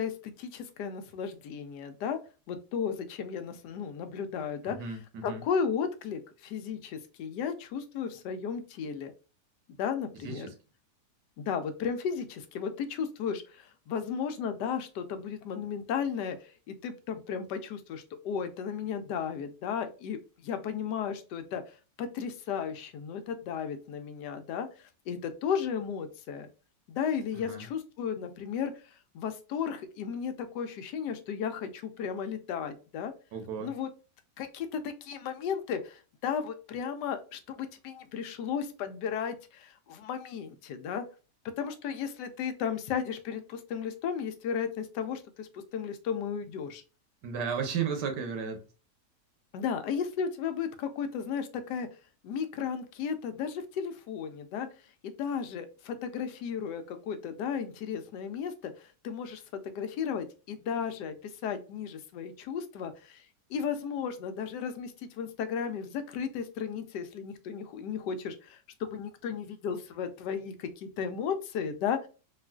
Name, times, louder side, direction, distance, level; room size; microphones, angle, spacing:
voice 1, 0.0-2.2 2.5-4.8 5.2-9.1 9.8-10.5 11.4-21.6 22.0-26.5 26.9-33.1 33.6-33.9 34.4-41.1 41.6-46.8 49.5-51.9 52.2-54.7 55.0-72.1, left 7 dB, 85° left, 1.2 m, -34 dB
voice 2, 4.6-5.4 10.2-10.5 27.5-27.7 33.3-33.7 47.2-48.6, right 6 dB, 80° right, 1.4 m, -34 dB
3.7 x 2.4 x 2.2 m
omnidirectional pair, 1.8 m